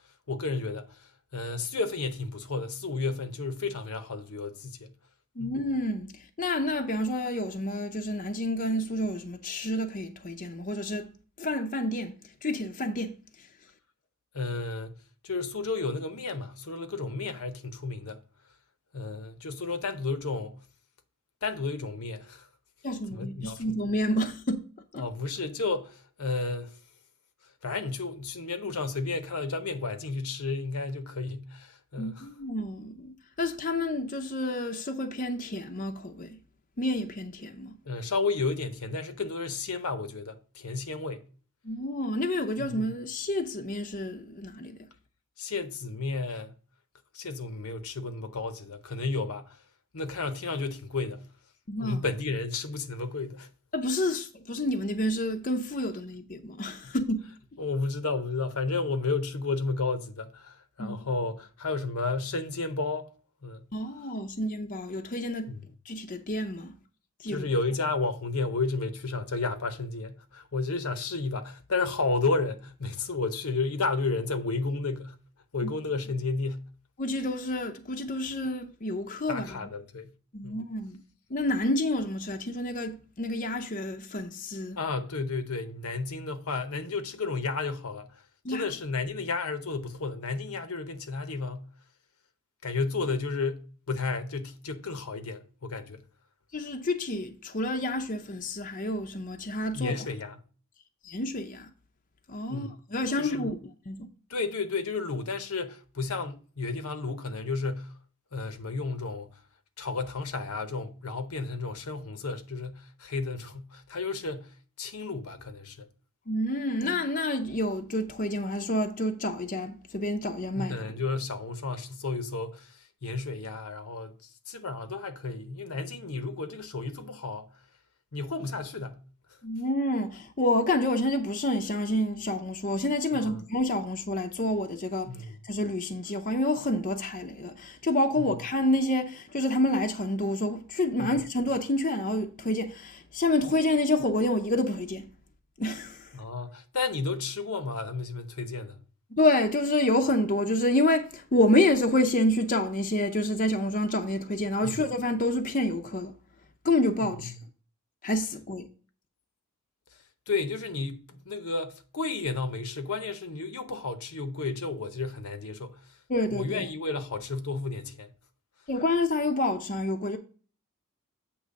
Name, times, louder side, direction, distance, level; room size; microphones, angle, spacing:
voice 1, 0.3-4.9 5.4-5.6 14.3-15.0 15.2-18.2 18.9-20.6 21.4-22.5 23.1-23.8 25.0-26.8 27.6-32.3 37.9-41.2 42.6-42.8 45.4-46.6 47.1-49.6 49.9-51.2 51.8-53.5 56.8-56.9 57.6-63.1 63.4-63.7 65.5-65.6 67.3-75.2 75.5-76.7 79.3-80.1 80.4-80.6 84.8-88.2 88.5-91.7 92.6-96.0 99.7-100.4 102.5-102.7 103.2-103.5 104.3-107.9 108.3-109.3 109.8-114.5 114.8-115.9 120.5-127.5 128.1-129.0 133.1-133.4 135.1-135.4 138.2-138.3 141.0-141.2 146.1-148.8 154.6-154.8 160.3-165.8 166.3-168.1, left 3 dB, 80° left, 0.8 m, -32 dB
voice 2, 5.4-6.1 6.4-11.1 11.4-12.2 12.4-13.1 22.8-24.6 24.9-25.0 32.0-36.4 36.8-37.8 41.6-44.8 51.7-52.0 53.7-57.2 60.8-61.0 63.7-65.5 65.9-66.7 67.2-67.5 75.6-75.7 77.0-79.6 80.3-81.0 81.3-84.8 88.4-88.7 96.5-99.9 101.0-101.7 102.3-103.6 103.9-104.1 116.3-120.7 129.4-135.1 135.4-145.1 145.6-146.1 149.1-156.1 156.6-157.3 158.0-158.7 166.1-166.7 168.7-170.2, left 1 dB, 35° left, 0.6 m, -28 dB
8.2 x 3.1 x 6.2 m
head